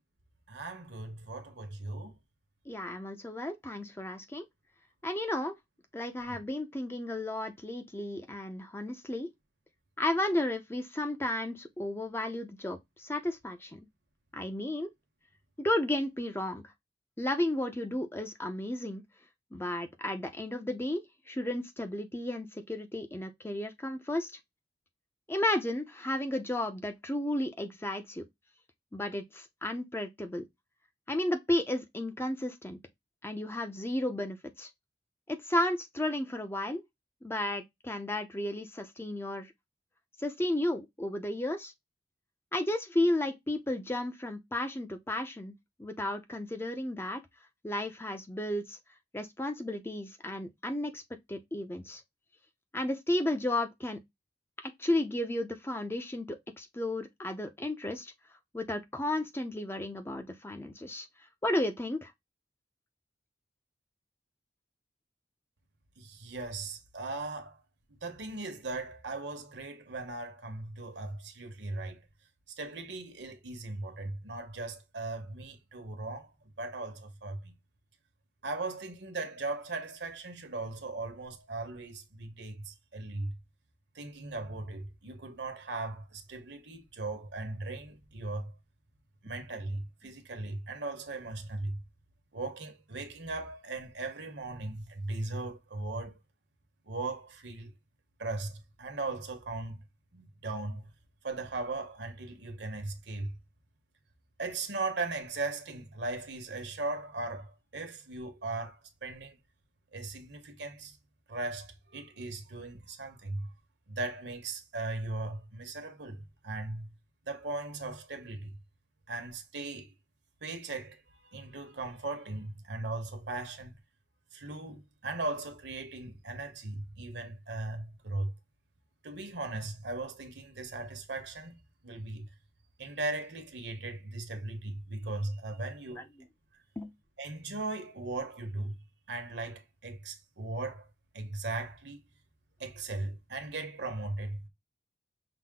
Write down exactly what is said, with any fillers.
I'm good. What about you? Yeah, I'm also well. Thanks for asking. And you know, like I have been thinking a lot lately, and honestly, I wonder if we sometimes overvalue the job satisfaction. I mean, don't get me wrong, loving what you do is amazing, but at the end of the day, shouldn't stability and security in a career come first? Imagine having a job that truly excites you, but it's unpredictable. I mean, the pay is inconsistent and you have zero benefits. It sounds thrilling for a while, but can that really sustain your sustain you over the years? I just feel like people jump from passion to passion without considering that life has bills, responsibilities and unexpected events. And a stable job can actually give you the foundation to explore other interests without constantly worrying about the finances. What do you think? Yes. Uh, the thing is that I was great when I come to absolutely right. Stability i- is important, not just uh, me to wrong, but also for me. I was thinking that job satisfaction should also almost always be takes a lead. Thinking about it, you could not have stability job and drain your mentally, physically, and also emotionally. Walking, waking up and every morning deserve a word, work, feel, trust, and also count down for the hour until you can escape. It's not an exhausting. Life is a short, or if you are spending a significant rest, it is doing something that makes uh, you miserable and the points of stability and stay paycheck into comforting and also passion, flew and also creating energy, even uh, growth. To be honest, I was thinking the satisfaction will be indirectly created the stability because uh, when you enjoy what you do and like ex what exactly excel and get promoted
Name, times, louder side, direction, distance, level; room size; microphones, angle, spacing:
voice 1, 0.5-2.1 6.2-6.4 66.0-67.6 67.9-72.0 72.6-76.3 76.6-77.5 78.4-83.4 83.9-88.5 89.2-91.8 92.3-96.1 96.9-97.7 98.2-99.8 100.1-100.9 101.2-103.3 104.4-109.4 109.9-111.0 111.3-113.5 113.9-116.9 117.3-118.5 119.1-119.9 120.4-123.7 124.3-128.3 129.0-131.6 131.8-132.3 132.8-136.1 137.2-138.8 139.1-140.9 141.1-142.0 142.6-144.5, right 2 dB, 70° right, 1.1 m, -38 dB
voice 2, 2.7-4.5 5.0-5.5 5.9-9.3 10.0-13.9 14.3-14.9 15.6-16.6 17.2-19.0 19.5-24.3 25.3-28.2 28.9-30.5 31.1-32.8 33.2-34.7 35.3-36.8 37.2-39.5 40.2-41.7 42.5-45.5 45.8-47.2 47.6-48.8 49.1-51.0 51.3-52.0 52.7-54.0 54.6-58.1 58.5-61.1 61.4-62.1 136.0-136.1 136.8-136.9, left 1 dB, 15° left, 0.5 m, -33 dB
5.8 x 2.1 x 3.6 m
head